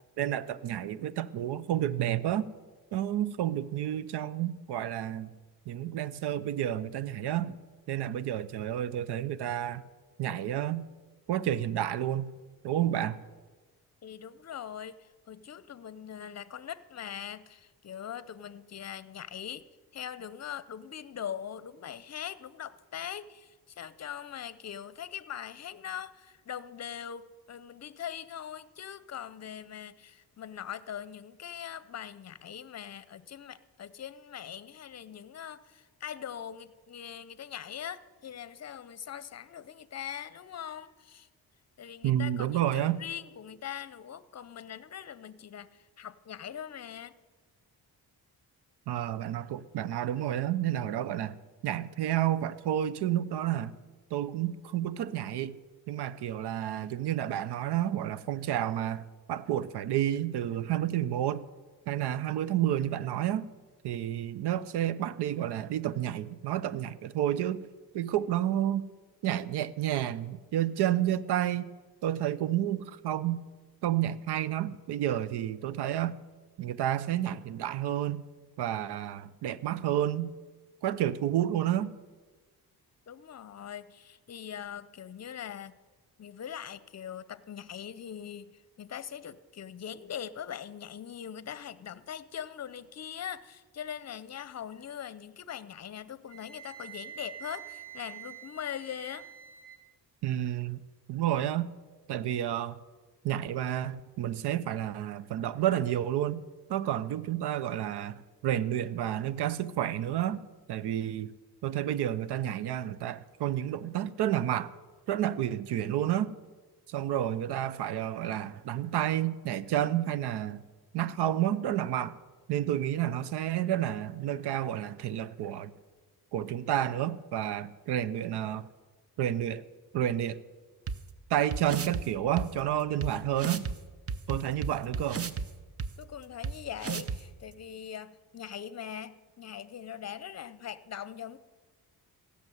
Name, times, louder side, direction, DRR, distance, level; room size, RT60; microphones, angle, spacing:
voice 1, 0.2-2.5 2.9-5.3 5.7-7.6 7.9-9.8 10.2-10.9 11.3-12.3 12.6-13.2 42.0-43.0 48.9-51.4 51.6-53.7 54.1-55.6 55.9-59.0 59.3-61.4 61.9-63.5 63.8-67.6 67.9-68.9 69.2-71.7 72.0-73.4 73.8-76.2 76.6-78.2 78.6-80.3 80.8-81.9 100.2-100.8 101.1-101.7 102.1-102.8 103.2-106.4 106.7-111.3 111.6-114.7 115.1-116.3 116.9-120.6 120.9-122.2 122.5-125.7 126.3-128.7 129.2-129.6 129.9-130.4 131.3-133.7 134.3-135.2, right 11 dB, 85° right, 17 dB, 0.7 m, -30 dB
voice 2, 14.0-19.7 19.9-41.3 41.8-47.2 83.1-85.7 86.2-99.3 136.0-141.4, left 9 dB, 40° left, 17 dB, 0.7 m, -41 dB
Wind instrument woodwind instrument, 96.3-99.8, right 10 dB, 55° right, 2.7 m, -47 dB
sound 1, 130.9-131.0 131.5-132.0 132.4-132.5 133.0-133.1 133.4-133.7 134.1-135.5 135.8-135.9 136.4-136.5 136.8-137.2, right 6 dB, 35° right, 0.8 m, -32 dB
16.0 x 6.9 x 9.2 m, 1.4 s
cardioid pair, 90°, 39 cm